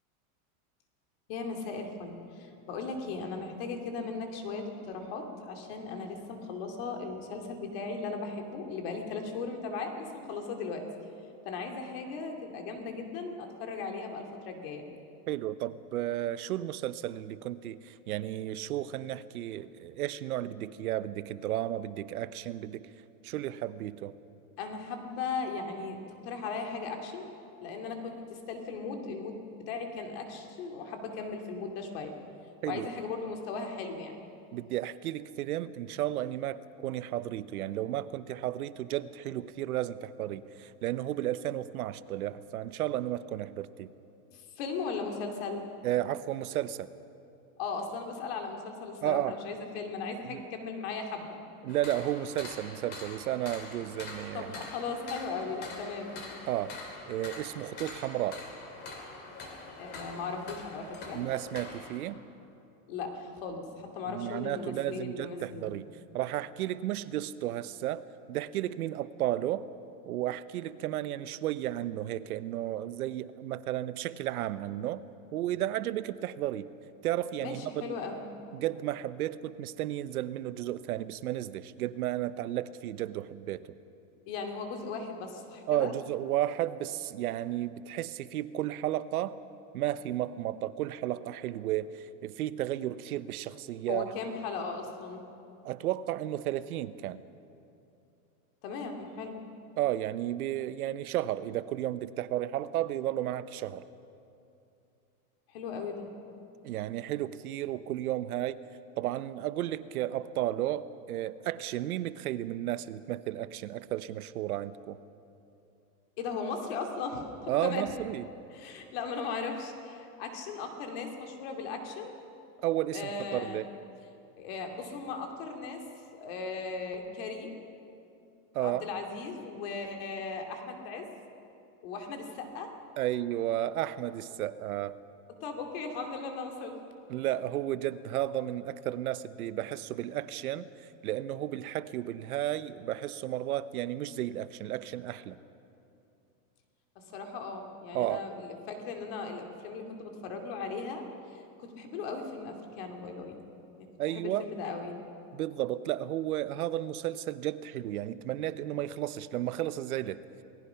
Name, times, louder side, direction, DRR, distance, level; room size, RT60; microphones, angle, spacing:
voice 1, 1.3-10.9 11.4-14.8 24.6-27.3 27.6-32.1 32.7-34.2 44.3-45.7 47.6-51.4 54.3-56.2 59.8-61.2 62.9-65.7 77.4-78.2 84.3-85.9 93.9-95.2 98.6-99.4 105.5-106.1 116.2-117.9 118.5-122.2 122.9-123.6 124.4-125.9 126.1-127.6 128.6-131.1 131.8-132.7 135.4-136.8 147.0-151.0 151.3-153.4 153.8-155.0, left 4 dB, 40° left, 4 dB, 2.6 m, -37 dB
voice 2, 15.3-22.9 23.2-24.2 32.6-32.9 34.5-43.9 45.8-46.9 49.0-49.3 50.3-50.4 51.6-54.5 56.5-56.8 57.1-58.4 61.1-62.2 64.1-65.9 66.1-69.7 70.1-75.0 75.3-76.7 77.0-78.0 78.5-83.7 85.7-89.4 89.7-94.1 95.6-97.2 99.8-103.8 106.6-108.6 109.0-115.0 117.5-118.3 122.6-123.7 128.5-128.9 133.0-135.0 137.1-145.4 147.9-148.2 154.0-154.5 155.3-160.2, right 13 dB, 80° right, 14 dB, 1.0 m, -33 dB
sound 1, 51.7-62.0, left 3 dB, 25° left, 2.4 m, -44 dB
28.0 x 19.5 x 5.8 m, 2.7 s
supercardioid pair, 175°, 43 cm